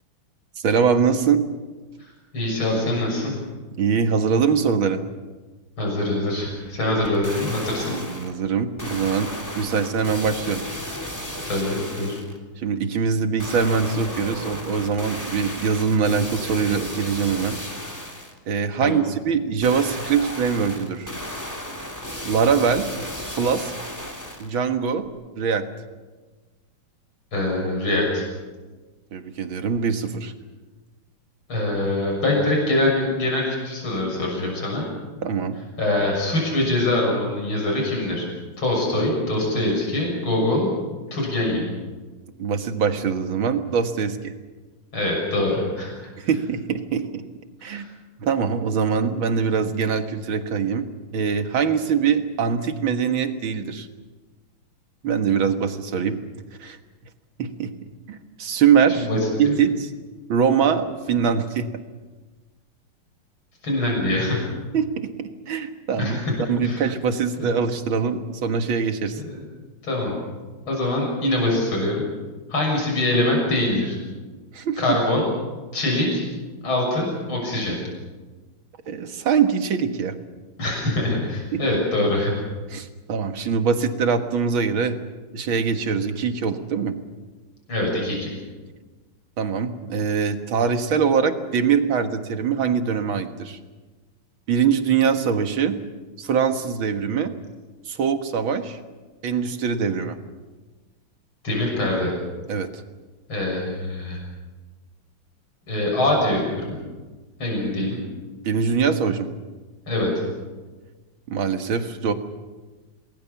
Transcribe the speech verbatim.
Selam abi, nasılsın? İyi sağ ol, sen nasılsın? İyi. Hazırladın mı soruları? Hazır hazır. Sen hazırla dedin. Hazırsın. Hazırım. O zaman müsaitsen hemen başlıyorum. Tabii buyur. Şimdi ikimiz de bilgisayar mühendisliği okuyoruz. O, o zaman bir yazılımla alakalı soruyla geleceğim hemen. Ee, Tamam. hangisi bir JavaScript framework'üdür? Laravel, Flask, Django, React. Ee, React. Tebrik ederim. Bir sıfır. Ee, ben direkt genel genel kültür soruları soracağım sana. Tamam. Ee, Suç ve Ceza romanının yazarı kimdir? Tolstoy, Dostoyevski, Gogol, Turgenev. Basit başlıyoruz o zaman. Dostoyevski. Evet, doğru. Tamam, o zaman ben de biraz genel kültüre kayayım. Ee, hangisi bir antik medeniyet değildir? Ben de biraz basit sorayım. Sümer, Basit. Hitit, Roma, Finlandiya. Finlandiya. Tamam, buradan birkaç basitle alıştıralım. Sonra şeye geçeriz. Tamam. O zaman yine basit soruyorum. Hangisi bir element değildir? Karbon, çelik, altın, oksijen. Ee, sanki çelik ya. Evet, doğru. Tamam, şimdi basitleri attığımıza göre şeye geçiyoruz. iki iki olduk değil mi? Evet, iki iki. Tamam. Ee, tarihsel olarak demir perde terimi hangi döneme aittir? Birinci Dünya Savaşı, Fransız Devrimi, Soğuk Savaş, Endüstri Devrimi. Demir perde. Evet. Ee, e, A diyorum. Emin değilim. Birinci Dünya Savaşı mı? Evet. Maalesef yok.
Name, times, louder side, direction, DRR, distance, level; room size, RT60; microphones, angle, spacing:
voice 1, 0.6-1.4 3.8-5.0 7.9-10.6 12.6-17.6 18.5-21.1 22.3-22.9 23.3-23.7 24.4-25.0 25.4-25.7 29.1-30.3 35.2-35.6 39.0-39.1 42.4-44.3 46.2-47.2 47.6-47.8 48.2-50.9 51.1-53.9 55.0-56.2 56.6-56.8 57.4-57.7 58.1-59.1 59.4-59.9 60.3-61.7 64.7-66.2 66.5-69.2 74.5-74.8 78.9-80.2 81.5-81.6 82.7-85.0 85.3-86.9 89.4-93.6 94.5-95.8 96.2-97.3 97.9-98.8 99.2-100.2 102.5-102.8 108.4-109.3 111.3-112.1, right 6 dB, 70° right, 7 dB, 2.3 m, -23 dB
voice 2, 2.3-3.3 5.8-7.9 11.5-12.2 18.8-19.0 27.3-28.2 31.5-34.9 35.8-38.3 38.6-40.7 41.1-41.6 44.9-45.9 47.6-47.8 59.0-59.2 59.4-59.6 63.6-64.4 65.9-66.2 66.6-66.8 67.4-67.5 69.2-69.4 69.8-70.2 70.7-72.0 72.5-74.0 74.8-75.3 75.7-76.3 76.6-77.8 80.6-82.3 87.7-88.3 101.4-102.1 103.3-104.2 105.7-106.8 107.4-108.0 109.9-110.2, left 1 dB, 70° left, -1 dB, 7.5 m, -23 dB
sound 1, 7.0-8.4 8.8-12.4 13.4-18.4 19.6-24.6 25.0-25.1, left 1 dB, 10° left, 2.6 m, -34 dB
28.0 x 20.0 x 7.2 m, 1.3 s
omnidirectional pair, 2.4 m